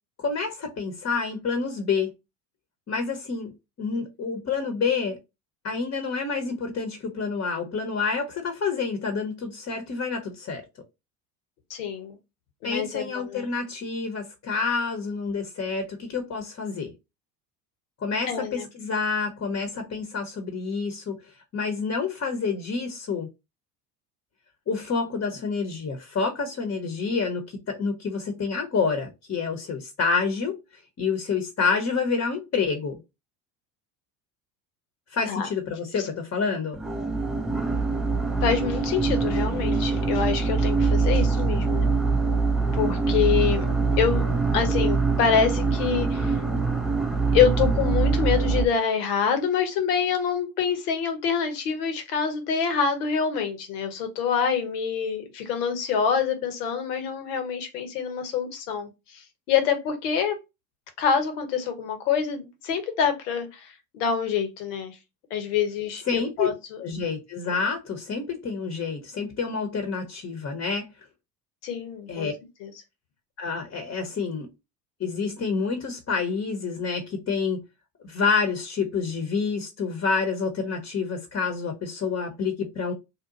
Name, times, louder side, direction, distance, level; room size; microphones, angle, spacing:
voice 1, 0.2-2.1 2.9-3.5 3.8-5.2 5.6-10.6 12.6-16.9 18.0-23.3 24.7-30.6 31.0-33.0 35.1-36.8 66.1-66.5 66.8-70.9 72.1-72.3 73.4-74.5 75.0-77.6 78.0-82.9, left 5 dB, 30° left, 0.8 m, -28 dB
voice 2, 11.7-12.2 12.6-13.5 18.3-18.7 35.3-35.5 38.4-41.9 42.8-43.6 44.0-44.3 44.5-46.4 47.3-60.4 61.0-65.0 65.3-66.8 71.6-72.3 72.6-72.7, left 7 dB, 80° left, 1.0 m, -26 dB
sound 1, 36.7-48.6, right 4 dB, ahead, 0.3 m, -24 dB
2.8 x 2.2 x 3.7 m
hypercardioid pair, 80°, 45 cm